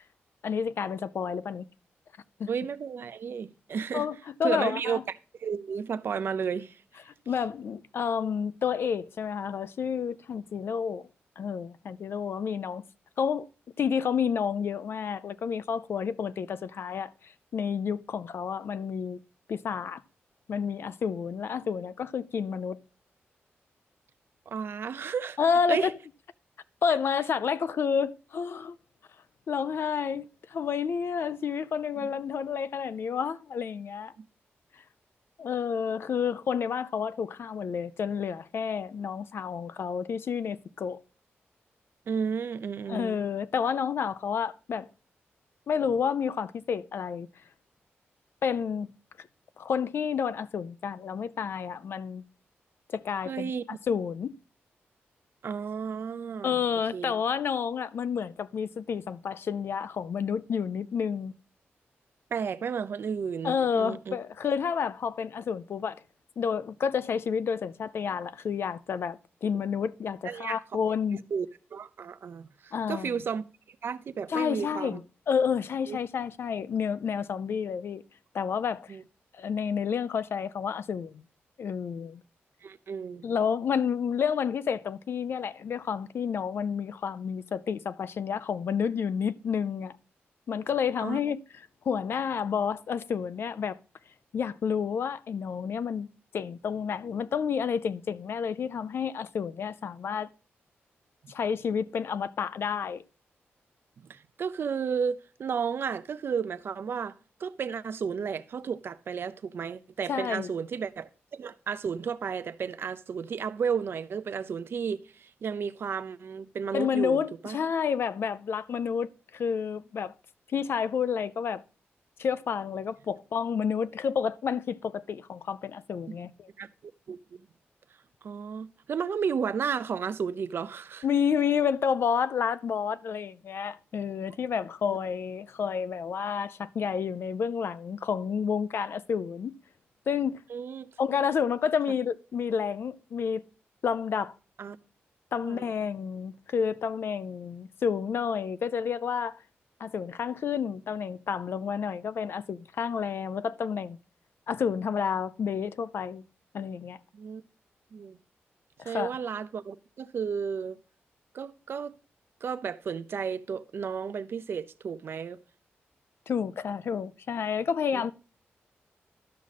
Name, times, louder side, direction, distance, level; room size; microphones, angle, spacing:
voice 1, 0.4-1.7 2.4-2.5 3.9-5.0 7.3-11.1 11.4-12.8 13.2-13.5 13.8-19.2 19.5-20.0 20.5-22.8 25.4-25.9 26.8-28.8 29.5-34.1 35.4-41.0 42.9-44.9 45.7-47.3 48.4-48.9 49.2-49.3 49.6-52.2 52.9-54.3 56.4-61.3 63.4-66.0 66.4-71.2 72.7-73.1 74.3-78.0 78.3-79.0 79.3-81.2 81.6-82.2 83.2-89.9 90.5-91.4 91.8-93.8 94.3-100.3 101.3-103.0 110.1-110.5 116.7-120.1 120.5-121.6 122.2-126.5 131.0-139.5 140.1-140.4 141.0-143.4 143.8-144.4 145.3-149.4 149.8-154.0 154.5-156.2 156.5-157.0 158.8-159.1 166.3-168.1, left 7 dB, 65° left, 0.5 m, -30 dB
voice 2, 2.5-4.1 4.4-5.0 5.4-6.8 24.5-25.4 25.7-25.9 32.0-32.1 34.2-34.3 42.1-43.2 53.3-53.8 55.4-56.6 56.9-57.1 62.3-64.2 70.2-70.6 70.8-70.9 71.3-71.5 71.7-73.4 73.8-75.0 75.9-76.0 78.9-79.0 82.6-83.3 91.0-91.2 101.2-101.3 104.0-107.1 107.4-117.6 126.1-126.2 126.6-126.7 127.1-127.2 128.2-131.0 134.9-135.0 140.5-140.9 144.6-144.8 145.4-145.7 157.1-157.4 157.9-158.2 158.8-160.8 161.3-161.9 162.4-165.4 167.9-168.0, right 6 dB, 60° right, 0.6 m, -33 dB
12.5 x 6.2 x 4.1 m
wide cardioid pair, 120°, 4 cm